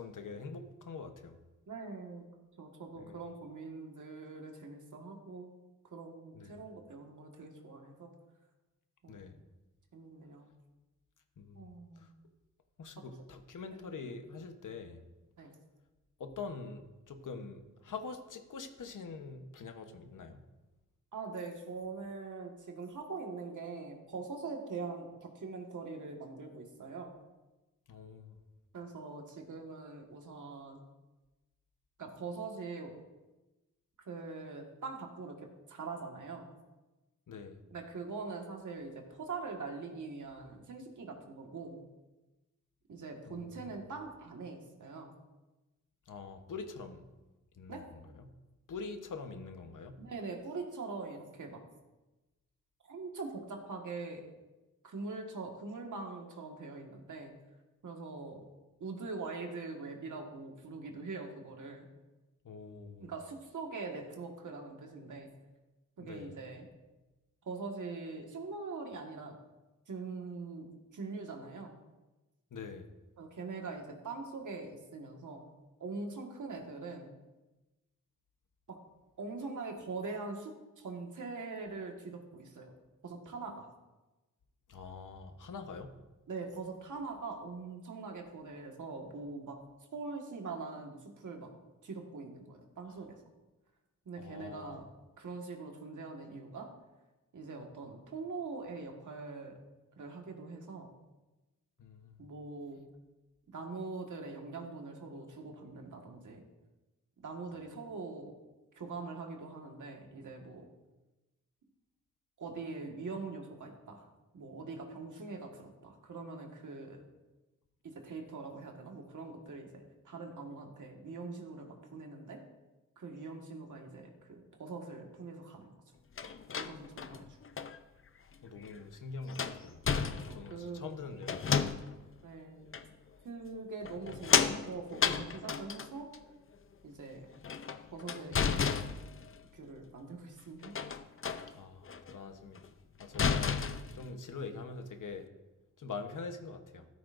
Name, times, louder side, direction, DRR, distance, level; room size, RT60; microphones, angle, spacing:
voice 1, 0.0-1.4 3.0-3.2 6.3-6.6 9.1-9.3 11.4-11.7 12.0-12.1 12.8-15.0 16.2-20.4 27.9-28.4 37.3-37.6 43.3-43.8 46.1-47.1 47.5-48.3 48.7-50.0 62.4-63.1 66.0-66.3 72.5-72.9 84.7-85.9 94.2-94.8 101.8-102.2 127.1-127.2 128.4-129.8 130.3-131.7 141.5-142.6 143.0-145.2 145.8-146.9, left 4 dB, 80° left, 6 dB, 1.1 m, -44 dB
voice 2, 1.7-2.2 2.6-5.5 5.9-8.1 9.0-9.2 9.9-10.5 11.5-12.1 15.4-15.6 21.1-27.1 28.7-30.8 32.0-33.0 34.0-36.5 37.7-41.8 42.9-45.1 47.7-47.8 50.0-51.6 52.9-54.3 54.8-57.3 57.8-58.4 58.8-61.9 63.0-65.3 66.0-66.7 67.4-69.4 69.9-71.8 73.2-75.5 75.8-77.1 78.7-78.8 79.2-82.7 83.0-83.7 86.3-89.6 89.9-91.5 91.8-93.2 94.0-94.9 95.2-96.7 97.3-99.6 100.0-100.9 102.2-102.8 103.5-106.4 107.2-108.3 108.7-110.7 112.4-114.1 114.3-117.0 117.8-122.4 123.0-125.7 126.5-127.4 130.0-130.9 132.2-132.7 133.2-136.1 136.8-137.3 137.9-138.8 139.5-140.7, right 4 dB, 70° right, 1 dB, 1.7 m, -43 dB
sound 1, 126.2-127.8 128.6-128.7 129.3-130.5 131.2-132.1 132.7-132.9 133.8-136.2 137.3-139.4 140.6-141.5 141.9-142.2 142.6-142.7 143.0-144.1, left 6 dB, 45° left, 0.6 m, -32 dB
14.0 x 13.0 x 2.6 m, 1.1 s
wide cardioid pair, 110°, 31 cm